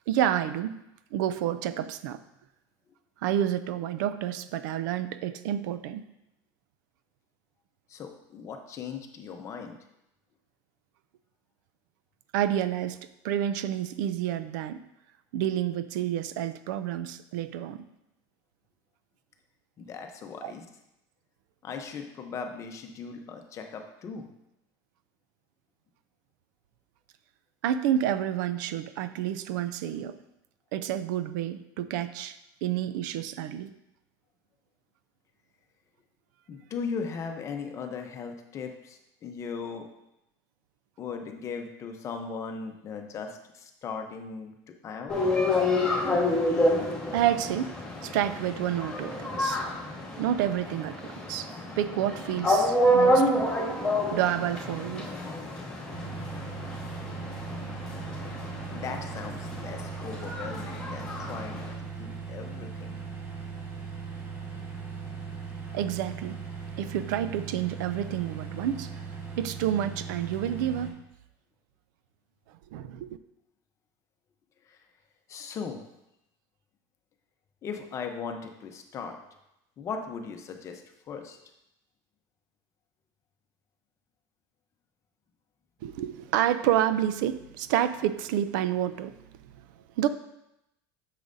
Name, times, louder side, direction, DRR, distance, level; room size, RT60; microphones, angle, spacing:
voice 1, 0.1-0.8 1.1-2.2 3.2-6.0 12.3-13.0 13.2-14.8 15.3-17.8 20.4-20.5 27.6-30.2 30.7-33.7 47.1-47.7 48.0-49.6 50.2-53.5 54.1-55.1 65.7-66.4 66.8-69.0 69.4-70.9 72.7-73.2 85.8-89.2 90.0-90.1, right 11 dB, 80° right, 13 dB, 0.4 m, -29 dB
voice 2, 7.9-9.8 19.8-20.6 21.6-24.3 36.5-39.9 41.0-45.1 58.7-63.0 65.7-65.8 74.6-74.8 75.3-75.8 77.6-79.2 79.8-81.4, left 5 dB, 30° left, 4 dB, 0.8 m, -38 dB
sound 1, 45.1-61.7, left 1 dB, 10° left, 2.1 m, -28 dB
sound 2, 55.9-70.9, right 5 dB, 20° right, 1.1 m, -39 dB
8.5 x 6.6 x 2.7 m, 0.86 s
cardioid pair, 150°, 10 cm